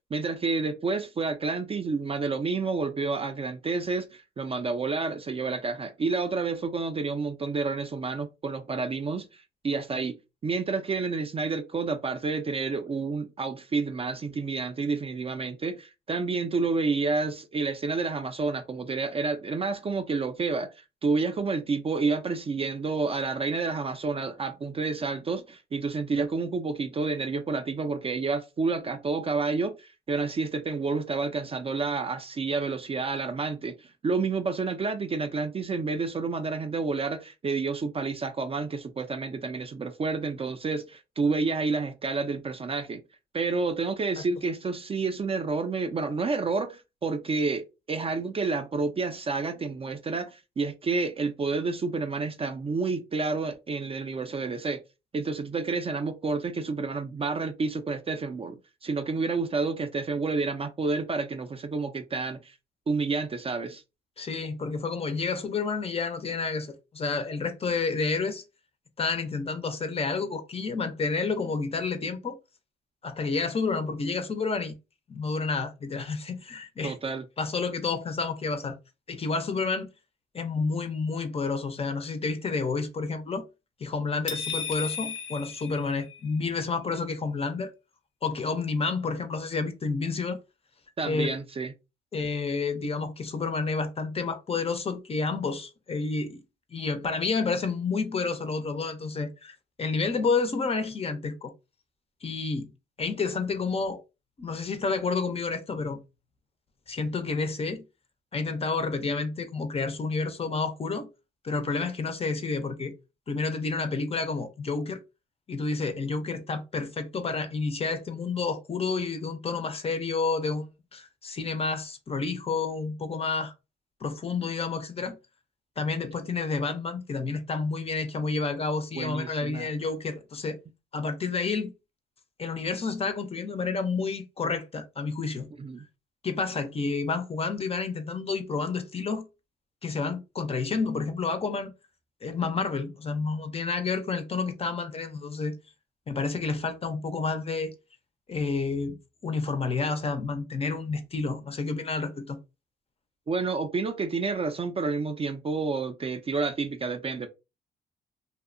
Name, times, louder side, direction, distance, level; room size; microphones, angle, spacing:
voice 1, 0.1-43.0 43.3-54.8 55.1-58.6 58.8-62.5 62.9-63.8 76.8-77.2 91.0-91.7 128.9-129.7 135.6-135.8 153.3-157.3, right 4 dB, 30° right, 0.4 m, -29 dB
voice 2, 64.2-68.4 69.0-72.4 73.0-74.7 75.1-77.0 77.4-78.8 79.1-79.9 80.3-83.5 83.8-87.7 88.2-90.4 91.1-91.4 92.1-96.4 96.7-101.5 102.2-102.7 103.0-104.0 104.4-106.0 106.9-107.8 108.3-111.1 111.4-112.9 113.3-115.0 115.5-123.5 124.0-125.2 125.8-130.6 130.9-131.7 132.4-135.5 136.2-139.2 139.8-141.7 142.2-145.6 146.1-147.7 148.3-149.0 149.2-152.4, left 4 dB, 30° left, 0.5 m, -30 dB
sound 1, 84.3-86.5, left 6 dB, 75° left, 0.6 m, -35 dB
2.7 x 2.0 x 2.5 m
cardioid pair, 90°, 20 cm